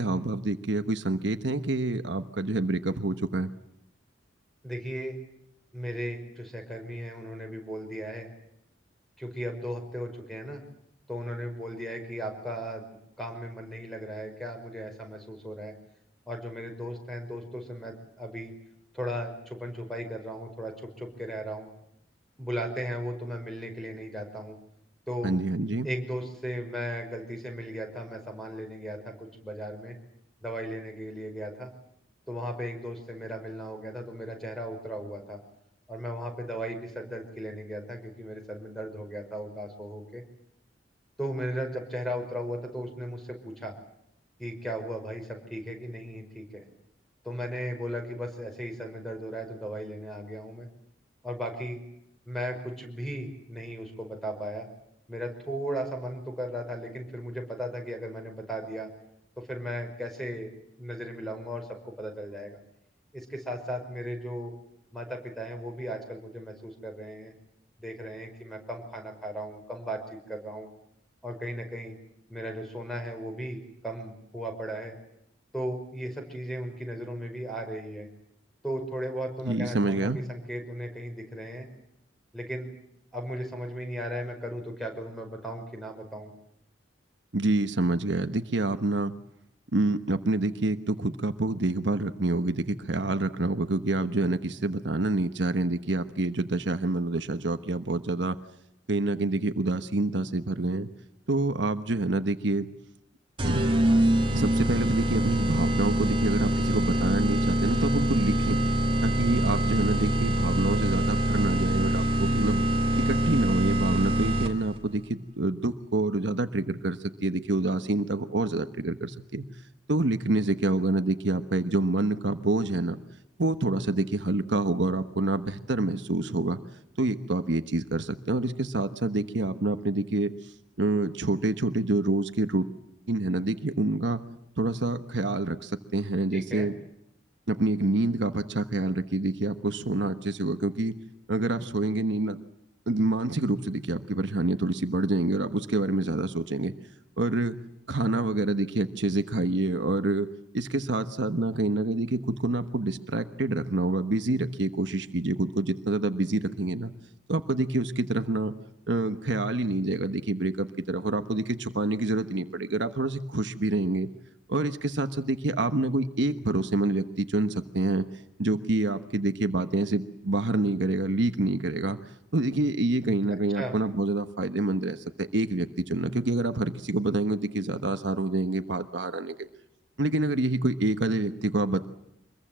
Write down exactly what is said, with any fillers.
हाव-भाव देख के या कोई संकेत हैं कि आपका जो है ब्रेकअप हो चुका है? देखिए, मेरे जो सहकर्मी हैं उन्होंने भी बोल दिया है, क्योंकि अब दो हफ्ते हो चुके हैं ना, तो उन्होंने भी बोल दिया है कि आपका काम में मन नहीं लग रहा है क्या? मुझे ऐसा महसूस हो रहा है। और जो मेरे दोस्त हैं, दोस्तों से मैं अभी थोड़ा छुपन-छुपाई कर रहा हूँ, थोड़ा छुप-छुप के रह रहा हूँ। बुलाते हैं वो तो मैं मिलने के लिए नहीं जाता हूँ। हाँ तो जी, हाँ जी। एक दोस्त से मैं गलती से मिल गया था, मैं सामान लेने गया था कुछ बाज़ार में, दवाई लेने के लिए गया था। तो वहाँ पे एक दोस्त से मेरा मिलना हो गया था, तो मेरा चेहरा उतरा हुआ था और मैं वहाँ पे दवाई भी सर दर्द की लेने गया था क्योंकि मेरे सर में दर्द हो गया था उदास हो, हो के। तो मेरा जब चेहरा उतरा हुआ था तो उसने मुझसे पूछा कि, "क्या हुआ भाई, सब ठीक है कि नहीं ठीक है?" तो मैंने बोला कि बस ऐसे ही सर में दर्द हो रहा है तो दवाई लेने आ गया हूँ मैं। और बाकी मैं कुछ भी नहीं उसको बता पाया। मेरा थोड़ा-सा मन तो कर रहा था लेकिन फिर मुझे पता था कि अगर मैंने बता दिया तो फिर मैं कैसे नज़रें मिलाऊँगा और सबको पता चल जाएगा। इसके साथ-साथ मेरे जो माता-पिता हैं वो भी आजकल मुझे महसूस कर रहे हैं, देख रहे हैं कि मैं कम खाना खा रहा हूँ, कम बातचीत कर रहा हूँ और कहीं न कहीं मेरा जो सोना है वो भी कम हुआ पड़ा है। तो ये सब चीज़ें उनकी नज़रों में भी आ रही है। तो थोड़े बहुत तो मैं जी, कहना समझ चाहूँगा गया। कि संकेत उन्हें कहीं दिख रहे हैं, लेकिन अब मुझे समझ में ही नहीं आ रहा है मैं करूँ तो क्या करूँ? मैं बताऊँ कि ना बताऊँ? जी, समझ गया। देखिए आप ना उम, अपने देखिए एक तो खुद का आपको देखभाल रखनी होगी, देखिए ख़्याल रखना होगा क्योंकि आप जो है ना किसी से बताना नहीं चाह रहे हैं। देखिए आपकी ये जो दशा है, मनोदशा जो कि आप बहुत ज़्यादा कहीं न कहीं देखिए उदासीनता से भर गए हैं। तो आप जो है ना देखिए सबसे पहले तो देखिए अपनी भावनाओं को देखिए अगर आप किसी को बताना नहीं चाहते ना तो आप उनको लिखें, ताकि आप जो है ना देखिए भावनाओं से ज़्यादा भर ना जाएँ और आपको मतलब इकट्ठी ना हो ये भावना। तो ये है ना आपको देखिए अ, दुःख को और ज़्यादा ट्रिगर कर सकती है, देखिए उदासीनता को और ज़्यादा ट्रिगर कर सकती है। तो लिखने से क्या होगा ना देखिए आपका एक जो मन का बोझ है ना, वो थोड़ा-सा देखिए हल्का होगा और आपको ना बेहतर महसूस होगा। तो एक तो आप ये चीज़ कर सकते हैं और इसके साथ-साथ देखिए आप ना अपने देखिए अ, छोटे-छोटे जो रोज़ के रूटीन है ना देखिए उनका थोड़ा-सा ख़्याल रख सकते हैं। ठीक जैसे है। अपनी एक नींद का आप अच्छा ख़्याल रखिए, देखिए आपको सोना अच्छे से होगा क्योंकि अगर आप सोएँगे नहीं ना, मानसिक रूप से देखिए आपकी परेशानियाँ थोड़ी-सी बढ़ जाएँगी और आप उसके बारे में ज़्यादा सोचेंगे। और खाना वग़ैरह देखिए अच्छे से खाइए और इसके साथ-साथ ना कहीं न कहीं देखिए खुद को ना आपको डिस्ट्रैक्टेड रखना होगा, बिज़ी रखिए, कोशिश कीजिए खुद को जितना ज़्यादा बिज़ी रखेंगे ना, तो आपको देखिए उसकी तरफ ना अ, ख़्याल ही नहीं जाएगा देखिए ब्रेकअप की तरफ और आपको देखिए छुपाने की ज़रूरत ही नहीं पड़ेगी और आप थोड़े-से खुश भी रहेंगे। और इसके साथ-साथ देखिए आप ना कोई एक भरोसेमंद व्यक्ति चुन सकते हैं, जो कि आपकी देखिए बातें ऐसे बाहर नहीं करेगा, लीक नहीं करेगा। तो देखिए ये कहीं न कहीं अच्छा। आपको ना बहुत ज़्यादा फ़ायदेमंद रह सकता है, एक व्यक्ति चुनना, क्योंकि अगर आप हर किसी को बताएँगे तो देखिए ज़्यादा आसार हो जाएँगे बात बाहर आने के। लेकिन अगर यही कोई एक आधे व्यक्ति को आप बत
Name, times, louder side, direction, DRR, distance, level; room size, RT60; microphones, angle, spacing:
voice 1, 0.0-3.5 25.2-25.9 79.4-80.2 87.3-89.1 89.7-98.4 98.9-100.9 101.3-102.7 103.4-103.6 104.3-108.6 109.0-112.6 113.0-119.5 119.9-123.0 123.4-126.6 127.0-130.3 130.8-132.7 133.1-134.2 134.6-136.7 137.5-141.0 141.3-142.4 142.9-146.7 147.2-147.6 147.9-150.3 150.5-156.9 157.3-158.5 158.9-164.1 164.5-168.1 168.4-172.0 172.3-179.5 180.0-181.9, right 2 dB, 70° right, 9 dB, 1.2 m, -27 dB
voice 2, 4.6-5.2 5.7-8.3 9.2-10.6 11.1-15.7 16.3-18.5 18.9-21.7 22.4-24.6 25.1-25.4 25.8-30.0 30.4-31.7 32.3-35.4 35.9-40.2 41.2-43.7 44.4-46.6 47.2-50.7 51.2-51.8 52.3-54.7 55.1-58.9 59.4-60.5 60.8-62.6 63.1-64.5 64.9-67.3 67.8-70.7 71.2-72.0 72.3-74.9 75.5-78.1 78.6-81.7 82.3-82.7 83.1-86.3 136.3-136.7 173.6-173.8, equal, ahead, 4 dB, 5.5 m, -36 dB
sound 1, 103.4-114.8, equal, 30° right, 2.4 m, -25 dB
25.5 x 22.0 x 7.5 m, 0.78 s
head